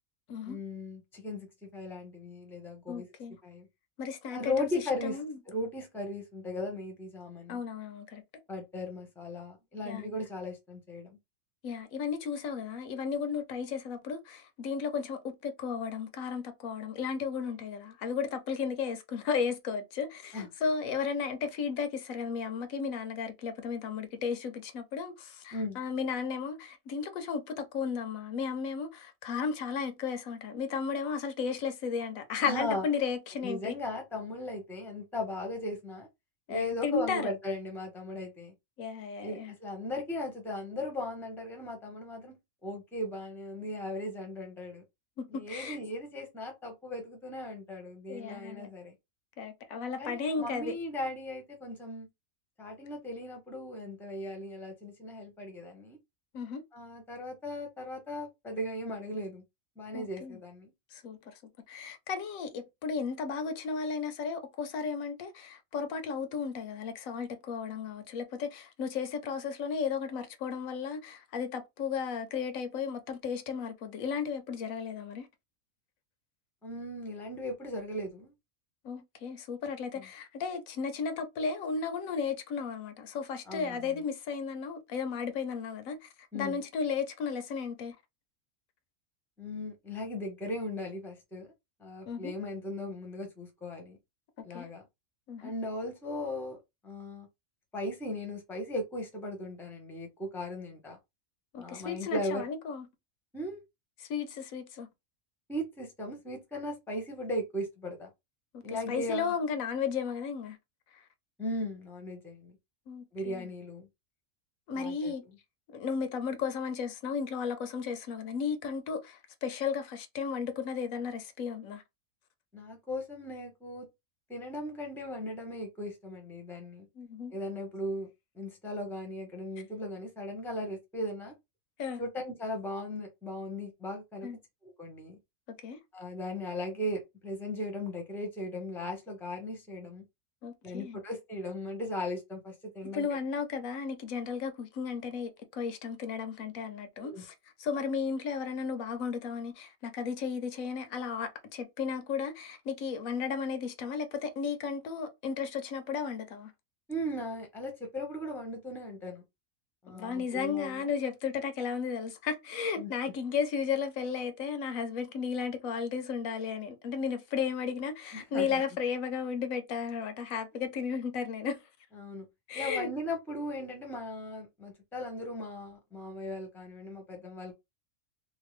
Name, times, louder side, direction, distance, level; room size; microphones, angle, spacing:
voice 1, 0.5-3.1 3.4-3.7 4.3-5.2 5.5-7.6 8.5-11.2 20.3-20.5 25.5-25.8 32.5-32.8 33.4-36.1 36.5-38.5 39.2-42.4 42.6-44.8 45.3-48.9 50.0-52.1 52.6-56.0 56.7-59.4 59.8-60.7 76.6-78.3 79.9-80.1 83.5-83.9 86.3-86.6 89.4-91.5 91.8-94.0 94.4-94.8 95.4-96.6 96.8-97.3 97.7-101.0 101.6-102.5 103.3-103.6 105.5-108.1 108.6-109.3 111.4-112.6 113.1-113.9 114.8-115.1 122.5-123.9 124.3-126.9 127.3-128.1 128.3-131.3 132.0-134.3 134.6-135.2 135.9-140.0 140.6-143.2 147.0-147.2 156.9-159.2 159.8-160.8 162.8-162.9 168.1-168.6 171.9-172.3 172.5-177.5, left 1 dB, ahead, 0.6 m, -37 dB
voice 2, 2.9-3.4 4.0-4.7 5.0-5.4 7.5-8.2 9.8-10.2 11.6-33.7 36.5-37.3 38.8-39.5 45.2-45.8 48.1-48.7 49.4-50.7 56.3-56.6 59.9-60.4 60.9-61.2 61.7-75.3 78.8-88.0 92.1-92.3 94.5-94.7 95.3-95.5 101.5-102.9 104.0-104.9 108.5-110.6 110.9-111.0 112.9-113.5 114.7-115.2 115.7-121.8 127.0-127.3 131.8-132.0 134.2-134.4 135.6-135.8 140.4-141.0 142.9-156.5 159.9-171.6 172.5-172.9, left 6 dB, 85° left, 1.1 m, -34 dB
2.9 x 2.2 x 3.0 m
omnidirectional pair, 1.4 m